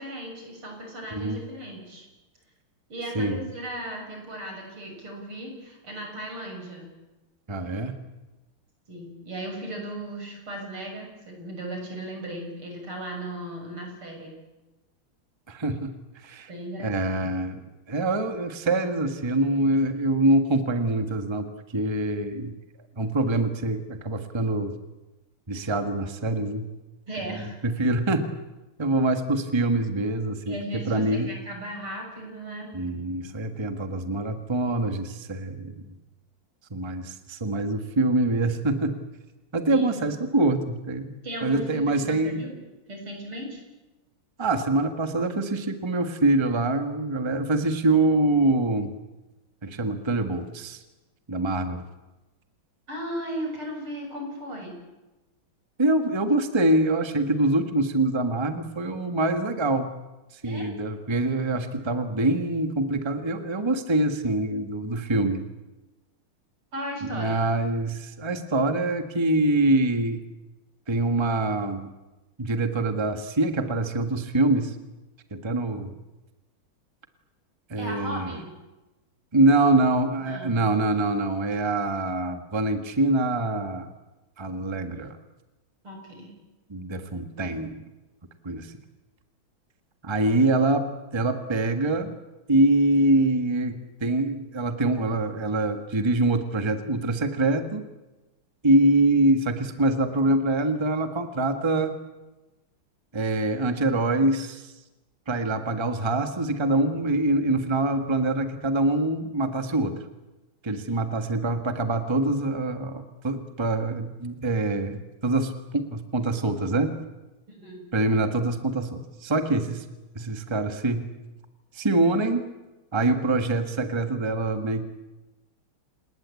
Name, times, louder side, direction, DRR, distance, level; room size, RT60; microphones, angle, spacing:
voice 1, 0.0-2.0 2.9-6.9 8.9-14.3 16.5-17.3 27.1-27.6 30.5-32.8 39.7-40.0 41.2-42.5 42.9-43.6 52.9-54.7 60.4-60.7 66.7-67.4 77.8-78.5 80.3-80.7 85.8-86.3 90.3-90.4 117.5-117.9, right 1 dB, 80° right, 2 dB, 7.6 m, -36 dB
voice 2, 1.1-1.4 3.1-3.4 7.5-7.9 15.5-16.5 16.8-17.6 17.9-21.5 21.7-22.5 23.0-24.7 25.5-26.7 27.3-28.3 28.8-31.3 32.7-35.7 36.7-39.0 39.5-41.1 41.4-42.4 44.4-48.9 49.6-50.8 51.3-51.8 55.8-59.9 60.4-65.4 67.0-70.2 70.9-71.9 72.4-74.7 75.3-75.9 77.7-78.4 79.3-83.9 84.4-85.2 86.7-87.8 88.4-88.7 90.0-90.9 91.1-92.1 92.5-97.8 98.6-101.9 103.1-104.7 105.3-109.9 110.6-117.0 117.9-119.8 120.1-121.1 121.7-122.4 122.9-124.9, right 2 dB, 15° right, 7 dB, 1.4 m, -24 dB
28.5 x 19.5 x 8.5 m, 1.1 s
omnidirectional pair, 2.3 m